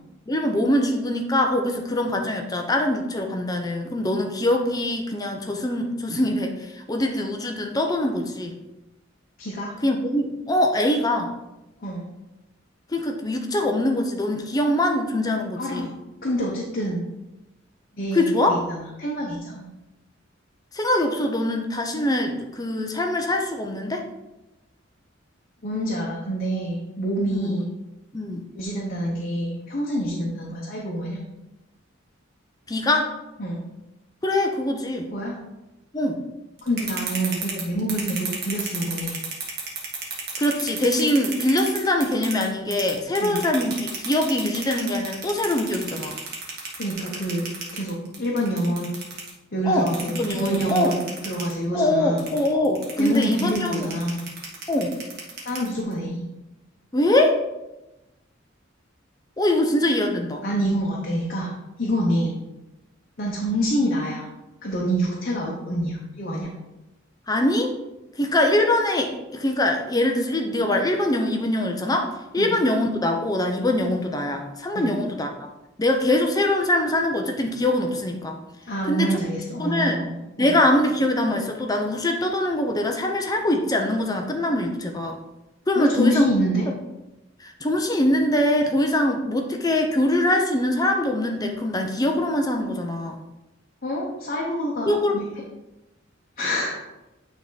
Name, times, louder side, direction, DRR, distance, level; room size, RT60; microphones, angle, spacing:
voice 1, 0.3-8.6 9.8-11.4 12.9-15.9 18.1-18.6 20.7-24.1 27.3-27.5 28.1-28.5 30.1-30.2 32.7-33.1 34.2-35.1 35.9-36.2 40.4-46.2 49.6-50.9 51.7-53.9 54.7-55.0 56.9-57.4 59.4-60.4 67.3-67.7 68.2-75.5 75.8-78.4 78.8-79.2 79.6-80.1 80.4-85.2 85.7-86.3 87.4-93.2 94.9-95.2, left 1 dB, 20° left, 3 dB, 0.6 m, -23 dB
voice 2, 9.4-9.7 11.8-12.0 15.6-15.9 16.2-17.0 18.0-19.6 25.6-27.7 28.5-31.2 33.4-33.6 35.1-35.3 36.6-39.1 43.2-43.4 46.8-48.9 49.5-51.0 51.2-52.2 53.0-54.2 55.4-56.2 60.4-61.5 61.8-62.3 63.2-64.3 64.6-66.5 72.4-72.5 74.7-74.9 78.7-80.5 85.8-86.7 93.8-95.2 96.4-96.8, equal, 45° left, -3 dB, 1.0 m, -26 dB
sound 1, 36.6-42.4 42.7-49.3 49.9-51.5 52.2-55.9, right 5 dB, 55° right, 1.5 m, -32 dB
8.9 x 3.6 x 4.0 m, 0.98 s
head